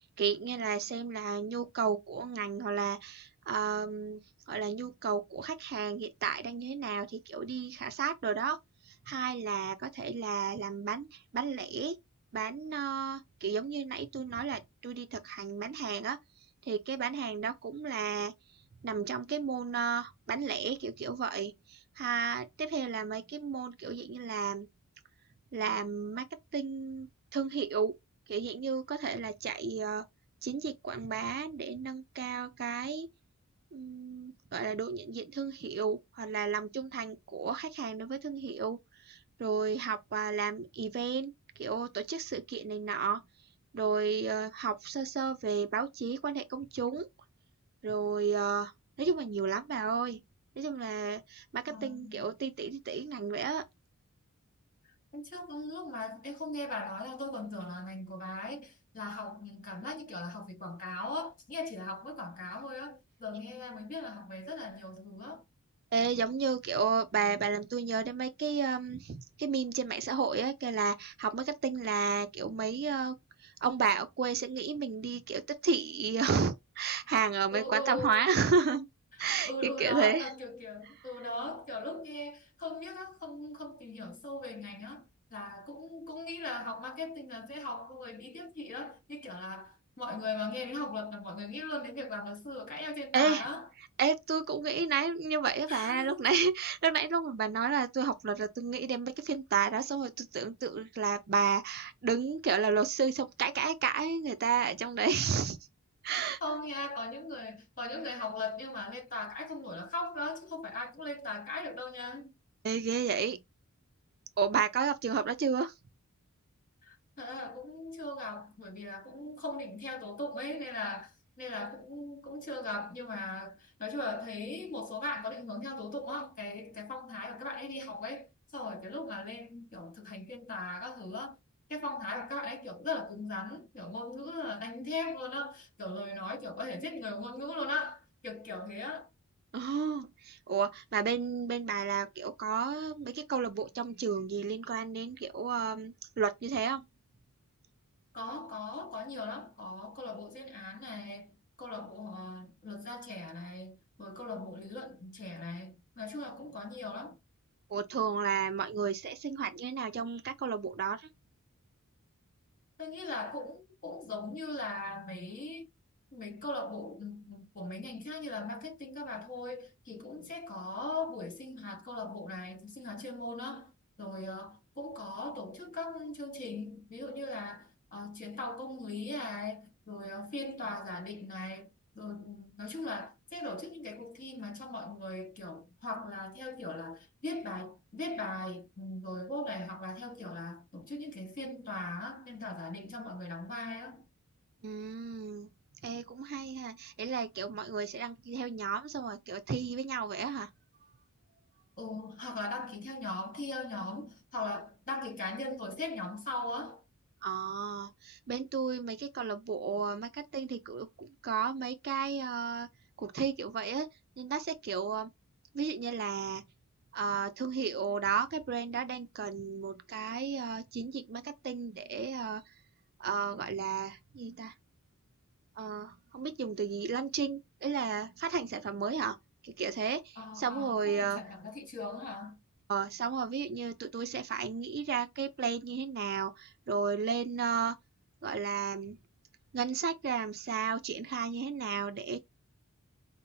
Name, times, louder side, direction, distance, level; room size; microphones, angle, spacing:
voice 1, 0.2-8.6 8.9-12.0 12.3-16.2 16.6-18.3 18.8-24.7 25.5-27.9 28.3-30.1 30.4-33.1 33.7-38.8 39.1-43.2 43.7-47.1 47.8-48.7 49.0-50.2 50.6-53.6 65.9-73.2 73.4-78.9 79.2-80.3 93.1-93.5 94.0-105.6 106.0-106.4 112.6-113.4 114.4-115.7 139.5-146.9 157.7-161.1 194.6-195.5 195.8-200.5 207.2-212.7 213.0-213.9 214.2-215.1 215.5-216.4 216.9-222.4 223.0-224.5 225.6-229.2 229.4-231.2 232.7-237.8 238.2-239.0 239.5-242.2, right 6 dB, 45° right, 0.4 m, -32 dB
voice 2, 51.7-52.3 55.1-65.4 77.5-78.3 79.4-93.6 95.7-96.2 106.4-112.3 116.8-131.4 131.7-139.1 148.1-157.2 162.8-165.7 166.1-173.7 174.0-194.0 201.8-206.8 230.2-232.4, left 2 dB, 40° left, 1.5 m, -39 dB
5.3 x 2.0 x 2.7 m
head